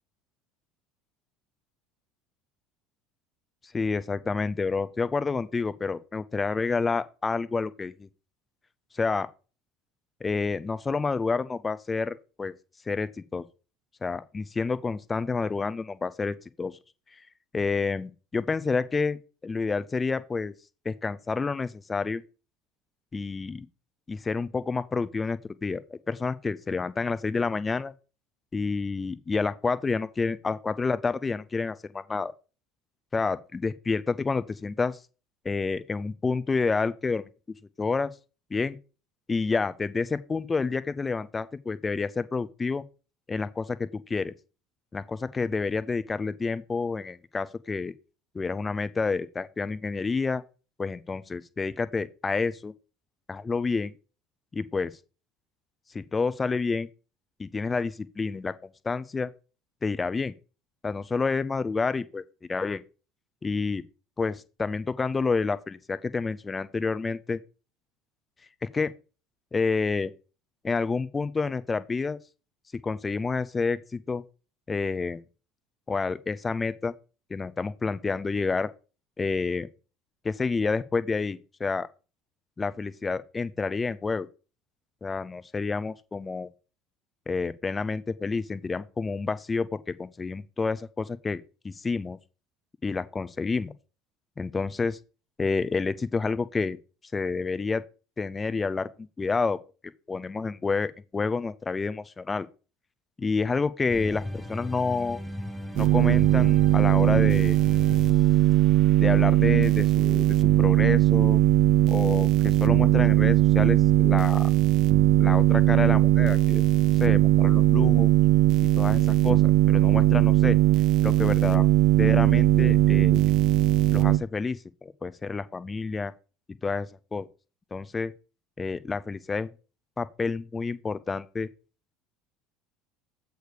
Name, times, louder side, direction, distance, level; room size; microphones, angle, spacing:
voice 1, 3.7-8.1 8.9-9.3 10.2-12.5 12.9-13.4 14.0-16.7 17.5-20.5 20.9-22.2 23.1-23.7 24.1-27.9 28.5-32.3 33.1-35.0 35.4-37.3 37.8-38.1 38.5-38.8 39.3-42.8 43.3-44.3 44.9-47.9 48.3-50.4 50.8-52.7 53.3-53.9 54.5-54.9 55.9-56.9 57.4-58.5 58.8-59.3 59.8-60.3 60.8-62.2 62.5-62.8 63.4-63.8 64.2-67.4 68.6-68.9 69.5-70.1 70.6-72.2 72.8-74.2 74.7-75.2 75.9-76.9 77.3-78.7 79.2-79.7 80.2-81.9 82.6-84.3 85.0-86.5 87.3-92.2 92.8-93.7 94.4-95.0 95.4-96.8 97.1-97.8 98.2-99.6 100.1-102.5 103.2-105.2 105.8-107.6 109.0-111.4 111.9-114.5 115.2-116.6 117.0-118.1 118.8-120.6 121.0-121.7 122.0-123.2 123.9-126.1 126.6-127.3 127.7-128.1 128.6-129.5 130.0-131.5, left 4 dB, 25° left, 0.5 m, -29 dB
sound 1, 103.9-110.3, left 1 dB, 5° left, 1.1 m, -38 dB
sound 2, 105.8-124.2, right 15 dB, 60° right, 0.5 m, -20 dB
7.8 x 3.4 x 6.3 m
hypercardioid pair, 80°, 0 cm